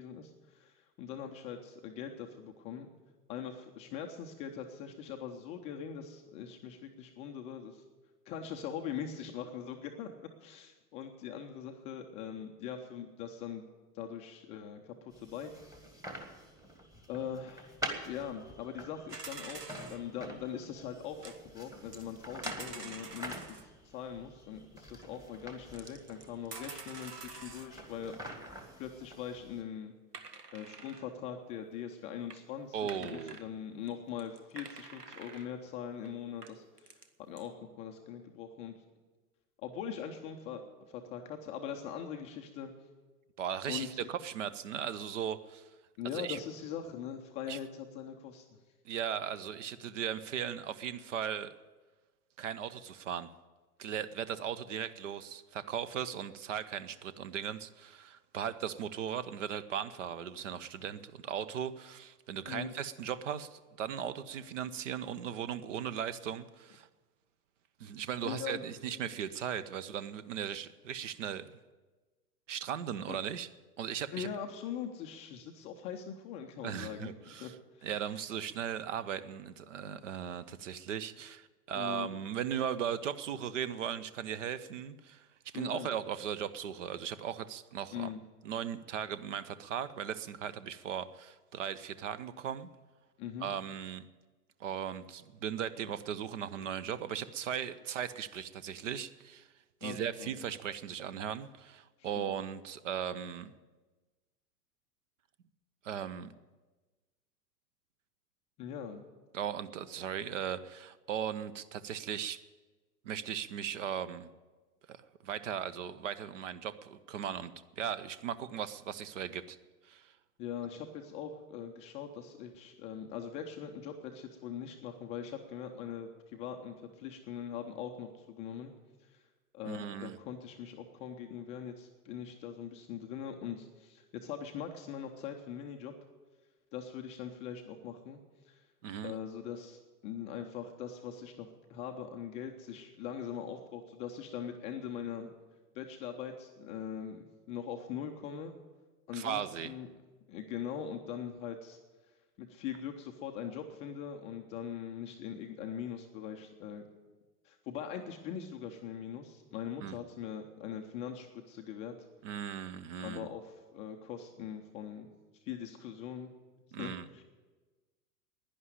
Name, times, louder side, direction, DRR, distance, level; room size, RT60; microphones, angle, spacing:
voice 1, 0.0-2.9 3.3-7.8 8.3-13.6 13.9-15.5 17.1-17.8 18.1-28.2 28.8-29.9 30.5-36.9 37.3-38.7 39.6-40.6 40.9-42.7 43.7-44.1 46.0-48.5 62.5-62.7 68.2-68.6 73.1-73.2 74.1-77.5 77.8-77.9 81.7-82.1 85.5-85.9 87.9-88.2 93.2-93.5 99.8-100.3 102.1-102.4 108.6-109.1 120.4-128.7 129.1-129.2 129.5-135.9 136.7-138.2 138.4-138.5 139.0-145.3 145.7-148.6 149.1-149.9 150.3-151.8 152.4-156.8 157.4-161.9 163.0-165.1 165.4-166.3 166.8-167.2, left 8 dB, 15° left, 3 dB, 0.4 m, -42 dB
sound 1, 15.1-29.6, equal, 5° right, 1.6 m, -46 dB
sound 2, 19.1-20.0 21.2-21.4 21.9-23.7 25.0-25.1 25.7-27.8 30.1-31.1 31.9-32.0 32.3-32.4 32.9-33.5 33.9-34.0 34.2-35.5 36.0-36.1 36.4-37.1 37.4-37.5, right 4 dB, 85° right, 1.1 m, -47 dB
voice 2, 32.7-33.4 43.4-45.7 46.1-46.4 47.5-47.6 48.9-51.5 52.4-53.3 53.8-66.9 67.8-71.5 72.5-73.5 73.8-74.3 76.6-77.5 77.8-85.2 85.5-88.1 88.4-92.7 93.4-94.1 94.6-99.5 99.8-103.5 105.8-106.3 109.3-112.4 113.0-114.3 114.9-115.0 115.2-119.6 119.9-120.1 129.6-130.2 138.8-139.2 149.1-149.7 159.8-160.0 162.2-163.3 166.7-167.1, right 9 dB, 50° right, 16 dB, 0.7 m, -38 dB
11.0 x 10.0 x 9.1 m, 1.3 s
figure-of-eight pair, 95°, 47 cm